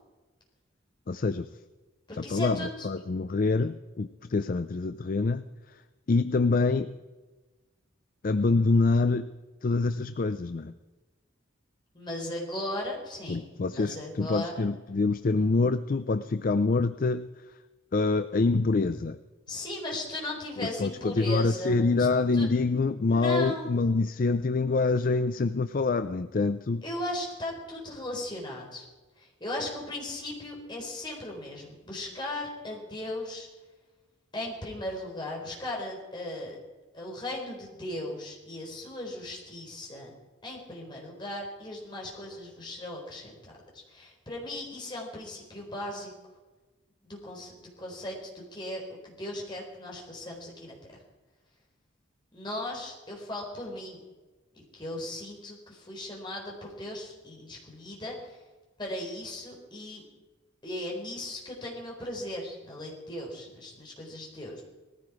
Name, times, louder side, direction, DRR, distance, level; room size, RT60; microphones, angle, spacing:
voice 1, 1.1-1.5 2.2-5.8 6.1-7.0 8.2-9.3 9.6-10.8 13.3-17.3 17.9-19.2 20.6-26.8, left 3 dB, 45° left, 12 dB, 0.4 m, -26 dB
voice 2, 2.1-2.9 11.9-13.4 13.7-14.7 19.5-22.1 22.3-22.5 23.1-23.7 26.8-28.9 29.2-33.5 34.3-36.6 36.9-40.1 40.4-46.1 47.0-51.0 52.3-54.0 54.5-58.4 58.8-60.0 60.6-64.6, left 1 dB, 25° left, -1 dB, 4.3 m, -37 dB
19.0 x 15.0 x 4.9 m, 1.2 s
head